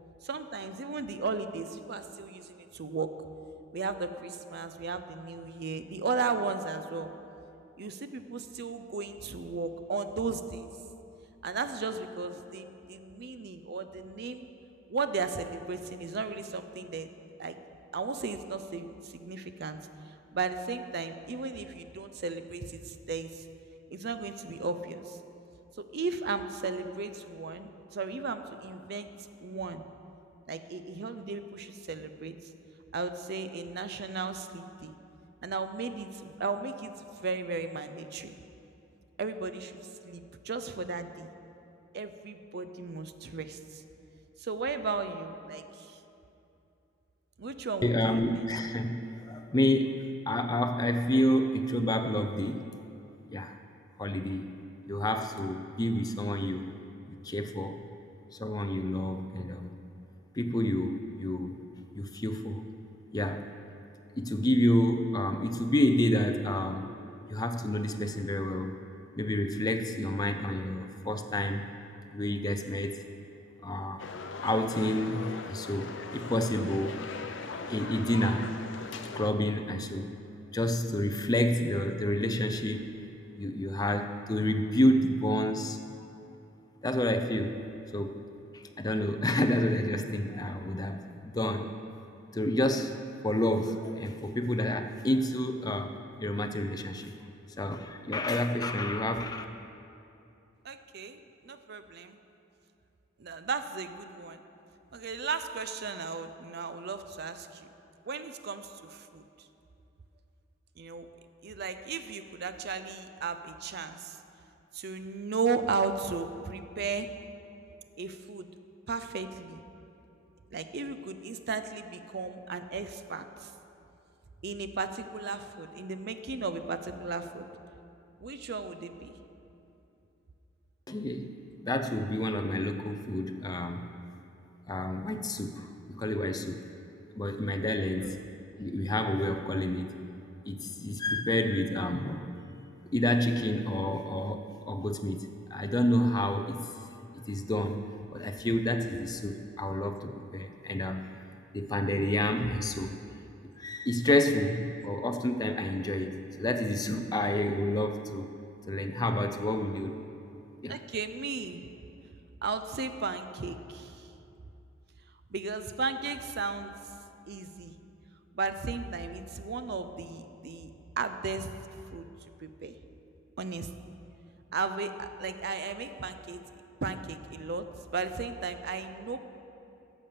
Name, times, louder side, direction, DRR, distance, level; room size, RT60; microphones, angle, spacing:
voice 1, 0.2-3.1 3.7-7.1 7.8-10.7 11.4-14.5 14.9-17.1 17.4-17.6 17.9-19.8 20.3-23.4 23.9-25.2 25.9-29.1 29.4-29.9 30.5-32.4 32.9-35.0 35.4-38.3 39.2-39.8 40.0-41.3 41.9-43.8 44.4-46.0 47.4-48.4 100.6-102.2 103.2-104.4 104.9-107.7 108.1-109.2 110.8-111.1 111.4-114.2 114.7-117.1 118.0-118.5 118.9-119.6 120.5-123.5 124.4-127.5 128.2-129.1 138.0-138.3 160.7-161.6 162.4-164.1 165.3-166.7 167.3-167.7 168.3-170.7 171.0-172.1 172.4-172.7 173.4-173.7 174.5-176.4 176.8-177.7 177.9-179.2, right 4 dB, 55° right, 10 dB, 0.5 m, -35 dB
voice 2, 47.8-52.7 53.3-53.6 54.0-54.6 54.9-56.7 57.2-57.8 58.4-59.7 60.3-61.6 62.0-62.6 63.1-63.5 64.1-66.9 67.3-68.8 69.2-71.6 72.1-73.0 73.6-74.0 74.4-77.0 77.7-78.6 79.1-80.2 80.5-83.0 83.4-85.8 86.8-87.6 87.9-88.2 88.5-91.7 92.3-93.0 93.2-95.9 96.2-97.1 97.6-99.4 130.9-131.3 131.6-133.9 134.7-136.7 137.2-138.2 138.6-140.0 140.5-142.3 142.9-146.6 147.1-147.8 148.1-151.1 151.5-153.0 153.6-158.3 158.7-160.0 160.6-160.8, left 1 dB, 20° left, 8 dB, 0.5 m, -29 dB
sound 1, 74.0-79.3, left 4 dB, 65° left, 0.6 m, -39 dB
11.0 x 7.1 x 6.7 m, 2.8 s
head